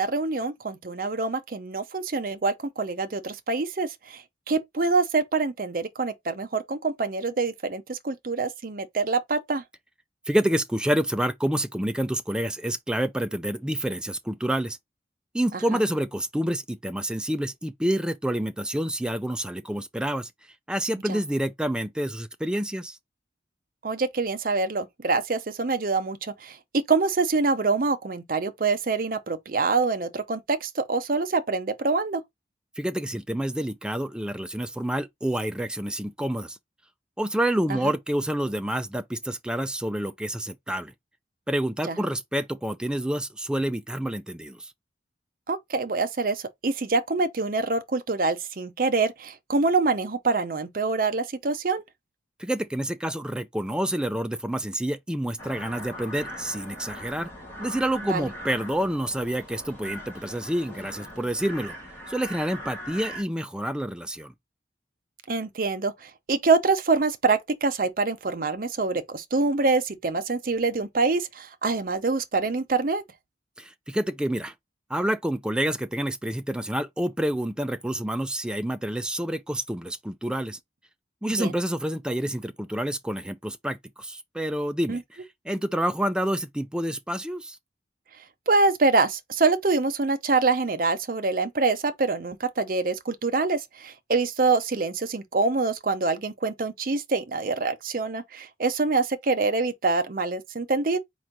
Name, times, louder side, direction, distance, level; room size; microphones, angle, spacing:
voice 1, 0.0-4.2 4.5-9.6 15.7-15.8 21.1-21.2 23.8-32.2 37.7-37.8 41.9-42.0 45.5-51.8 58.1-58.3 65.3-73.0 81.4-81.5 84.9-85.0 88.5-101.0, right 3 dB, 50° right, 0.6 m, -25 dB
voice 2, 10.3-14.8 15.3-20.3 20.7-23.0 32.8-36.6 37.2-40.9 41.5-44.7 52.4-57.3 57.6-61.7 62.1-64.3 73.6-74.5 74.9-80.6 81.2-85.0 85.5-87.6, right 1 dB, 5° right, 0.3 m, -28 dB
sound 1, 55.4-63.2, equal, 15° left, 2.1 m, -40 dB
4.4 x 3.1 x 3.7 m
head